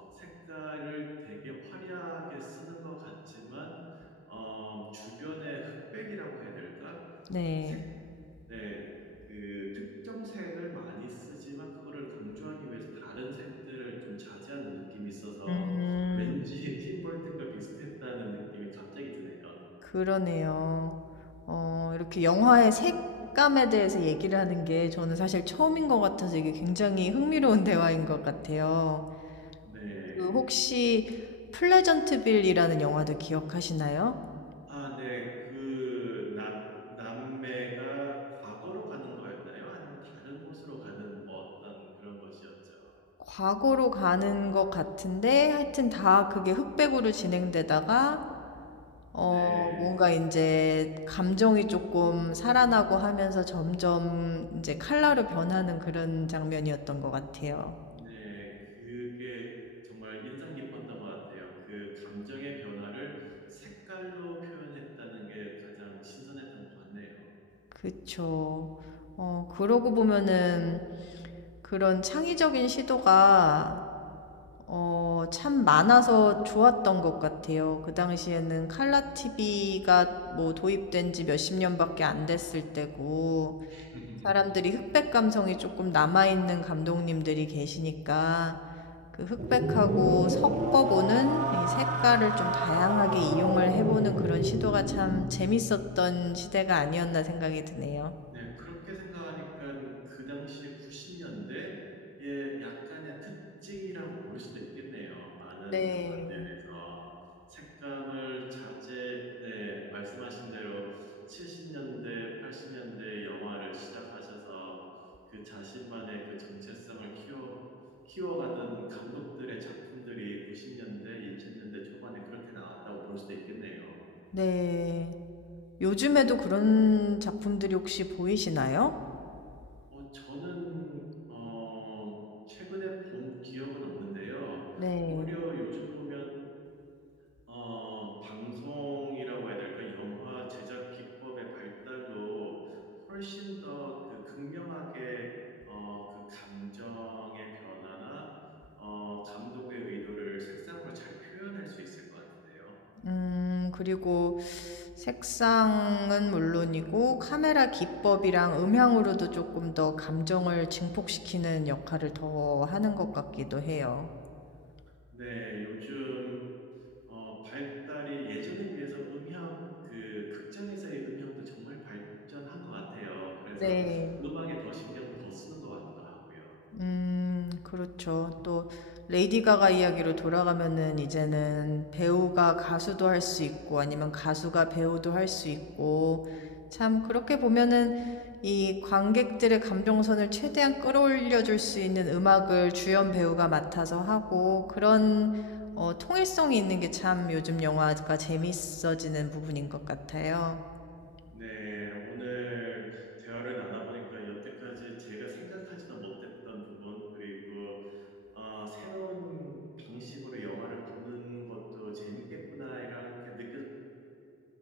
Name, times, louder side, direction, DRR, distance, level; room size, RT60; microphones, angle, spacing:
voice 1, 0.1-7.0 7.6-7.8 8.5-8.9 9.3-15.7 16.1-19.6 29.6-30.3 34.7-42.9 49.2-49.9 57.9-59.6 59.8-67.3 83.7-84.3 98.3-101.7 102.2-103.4 103.6-107.1 107.5-114.8 115.3-117.6 118.0-124.0 129.9-132.2 132.5-136.3 137.5-142.8 143.1-145.3 145.7-148.3 148.8-152.7 165.1-166.4 167.1-176.6 201.3-208.1 208.3-213.6, right 1 dB, 65° right, -1 dB, 2.6 m, -41 dB
voice 2, 7.3-7.9 15.5-16.3 19.9-21.0 21.5-23.0 23.3-29.0 30.2-31.2 31.5-34.2 43.3-48.2 49.1-57.8 67.8-68.7 69.2-70.8 71.7-73.8 74.7-83.6 84.2-88.6 89.2-98.1 105.7-106.5 124.3-125.1 125.8-129.0 134.8-135.3 153.0-164.1 173.6-174.2 176.7-178.8 179.1-186.2 186.7-188.1 188.4-195.4 195.8-200.6, left 5 dB, 60° left, 14 dB, 0.5 m, -26 dB
sound 1, 89.3-95.3, right 2 dB, 40° right, 0.9 m, -29 dB
18.0 x 6.9 x 6.7 m, 2.5 s
head